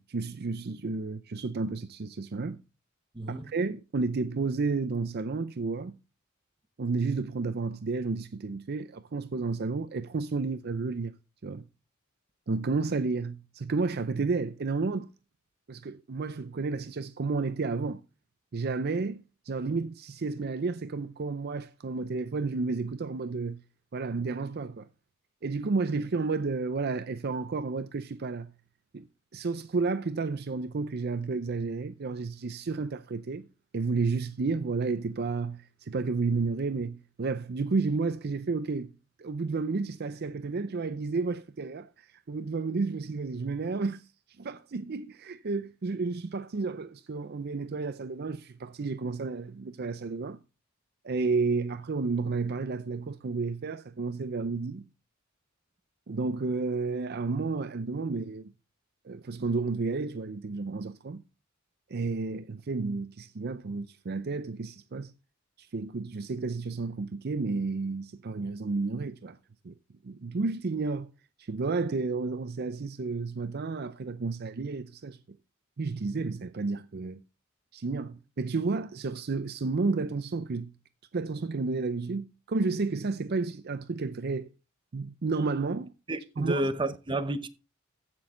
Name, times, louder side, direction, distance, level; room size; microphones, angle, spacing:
voice 1, 0.0-2.6 3.3-5.9 6.8-11.2 11.4-11.7 12.5-15.1 15.7-18.0 18.5-23.6 23.9-24.9 25.4-28.5 28.9-29.1 29.3-33.5 33.7-38.9 39.2-41.9 42.3-44.0 44.4-50.4 51.0-54.8 56.1-58.5 59.0-61.2 61.9-65.1 65.6-69.4 69.6-69.7 70.0-71.1 71.4-75.2 75.8-77.2 77.7-80.7 81.1-84.5 84.9-85.9 86.4-86.7, right 4 dB, 50° right, 0.5 m, -31 dB
voice 2, 3.1-3.5 86.1-87.5, right 1 dB, 25° right, 0.8 m, -31 dB
15.0 x 6.2 x 3.7 m
head